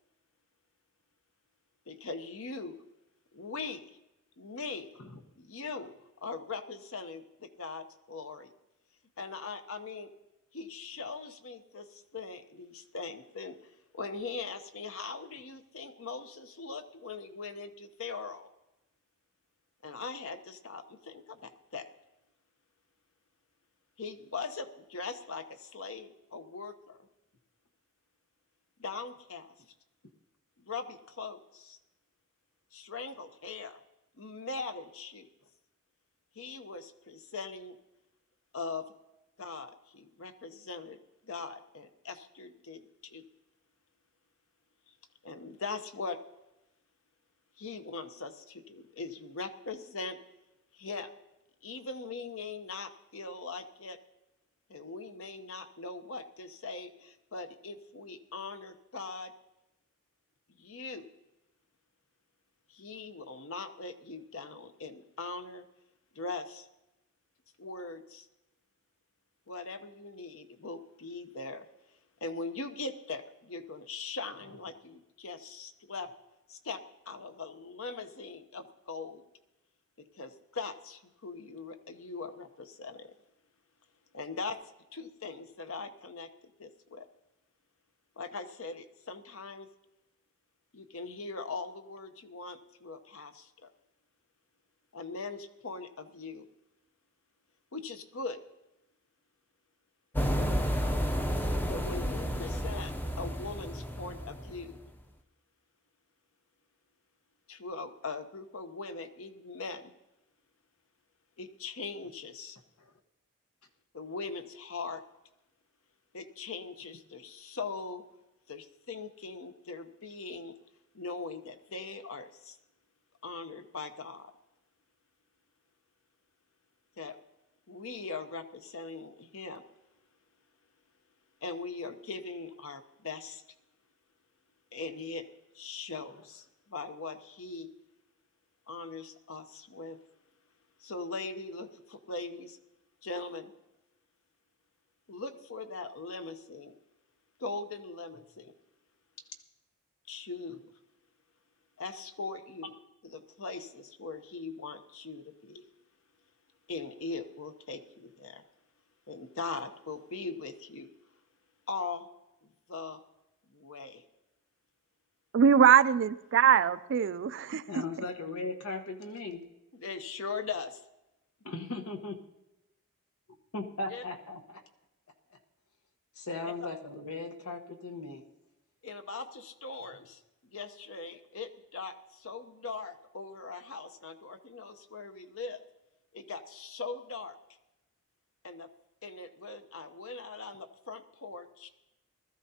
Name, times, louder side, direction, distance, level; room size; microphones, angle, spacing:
voice 1, 1.9-2.8 3.3-3.8 4.4-4.9 5.4-5.9 6.2-8.5 9.2-10.1 10.5-18.5 19.8-21.8 24.0-27.0 28.8-29.5 30.6-31.8 32.7-33.8 34.2-35.3 36.4-37.8 38.5-38.8 39.4-41.0 41.2-43.2 44.9-45.0 45.2-46.2 47.6-50.2 50.7-51.1 51.6-54.0 54.7-59.3 60.6-61.0 62.7-65.6 66.1-66.7 67.6-68.3 69.5-71.7 72.2-76.1 76.5-76.8 77.1-79.2 80.0-83.1 84.1-84.6 84.9-87.1 88.2-89.7 90.7-93.7 94.9-96.5 97.7-98.4 101.7-104.8 107.5-109.9 111.4-112.6 113.9-115.0 116.1-118.0 118.5-120.5 120.9-122.6 123.2-124.3 127.0-127.2 127.7-129.6 131.4-133.4 134.7-135.2 135.5-137.7 138.7-140.0 140.8-142.6 143.0-143.5 145.1-146.8 147.4-148.5 150.1-150.6 151.8-152.8 153.0-155.6 156.7-158.4 159.1-160.9 161.7-162.1 162.4-163.0 163.5-164.0 166.3-166.4 169.7-170.8 173.9-174.0 178.8-185.6 186.1-187.4 188.4-188.7 189.0-191.7, left 4 dB, 65° left, 0.8 m, -41 dB
sound 1, 100.1-104.9, equal, 10° left, 0.5 m, -31 dB
voice 2, 165.3-167.6, right 8 dB, 55° right, 0.3 m, -22 dB
voice 3, 167.7-169.4 171.4-172.2 173.5-174.6 175.3-175.4 176.2-178.2, left 3 dB, 85° left, 1.2 m, -38 dB
20.0 x 13.5 x 2.8 m
head